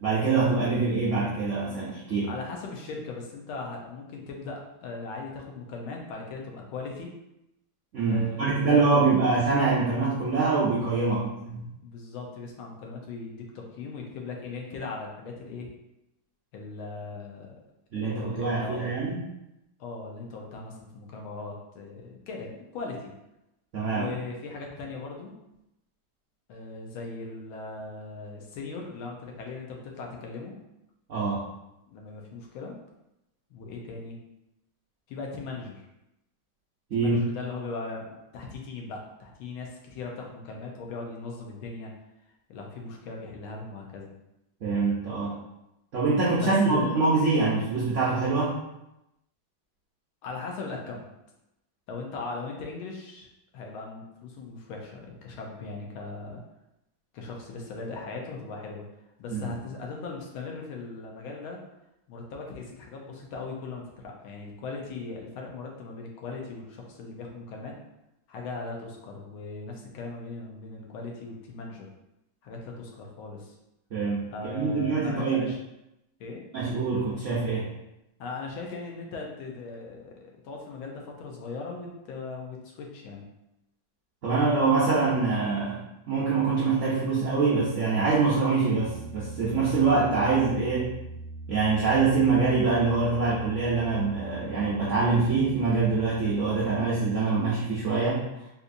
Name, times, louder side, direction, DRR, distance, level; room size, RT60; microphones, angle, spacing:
voice 1, 0.0-2.3 7.9-11.7 17.9-19.2 23.7-24.1 31.1-31.4 36.9-37.2 44.6-45.3 45.9-48.6 59.3-59.5 73.9-75.5 76.5-77.7 84.2-90.9 91.5-98.2, right 4 dB, 80° right, -7 dB, 0.6 m, -24 dB
voice 2, 2.3-7.1 8.1-9.0 11.1-11.2 11.8-15.7 16.5-17.6 17.9-18.9 19.8-23.1 23.9-25.3 26.5-30.6 31.9-32.7 33.5-34.2 35.1-35.9 37.0-41.9 42.5-44.1 46.4-46.9 50.2-51.1 51.9-53.3 53.5-56.4 57.1-58.8 59.2-61.6 62.1-67.7 68.3-71.9 72.4-73.5 74.3-75.6 76.2-76.4 78.2-83.3, left 3 dB, 85° left, 0 dB, 1.5 m, -39 dB
Piano, 88.8-96.8, right 2 dB, 60° right, 1.1 m, -42 dB
4.0 x 2.6 x 2.5 m, 0.88 s
omnidirectional pair, 2.2 m